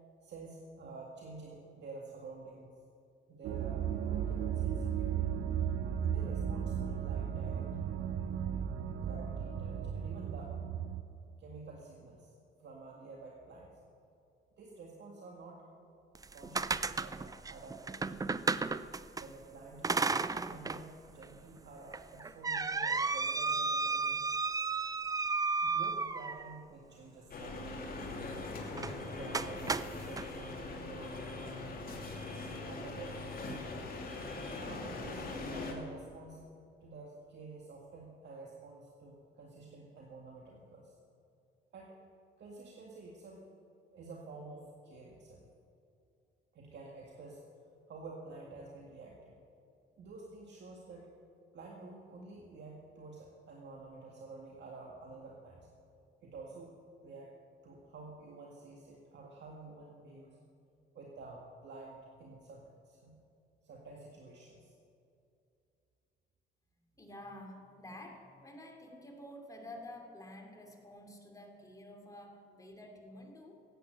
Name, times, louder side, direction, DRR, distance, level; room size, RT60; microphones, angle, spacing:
voice 1, 0.2-2.7 3.3-5.2 6.1-7.7 9.0-10.6 11.4-13.7 14.6-15.7 16.3-18.1 19.1-20.1 20.4-24.2 25.6-27.7 28.7-31.8 32.6-33.4 34.6-36.5 36.8-41.0 41.7-42.0 42.4-43.5 43.9-45.4 46.5-47.4 47.9-49.4 50.0-51.1 51.5-55.7 56.2-56.7 57.0-57.3 57.6-60.4 60.9-63.1 63.6-64.7, right 3 dB, 60° right, -1 dB, 1.9 m, -50 dB
sound 1, 3.4-11.0, right 8 dB, 75° right, 0.8 m, -35 dB
sound 2, 16.1-19.2 19.8-20.8 21.2-21.3 21.9-26.6 28.7-28.9 29.3-30.3, right 4 dB, 20° right, 0.5 m, -33 dB
sound 3, 27.3-35.7, left 2 dB, 45° left, 2.8 m, -41 dB
voice 2, 66.7-73.7, left 1 dB, 15° left, 2 dB, 2.7 m, -50 dB
15.5 x 9.2 x 7.7 m, 2.6 s
cardioid pair, 90°, 20 cm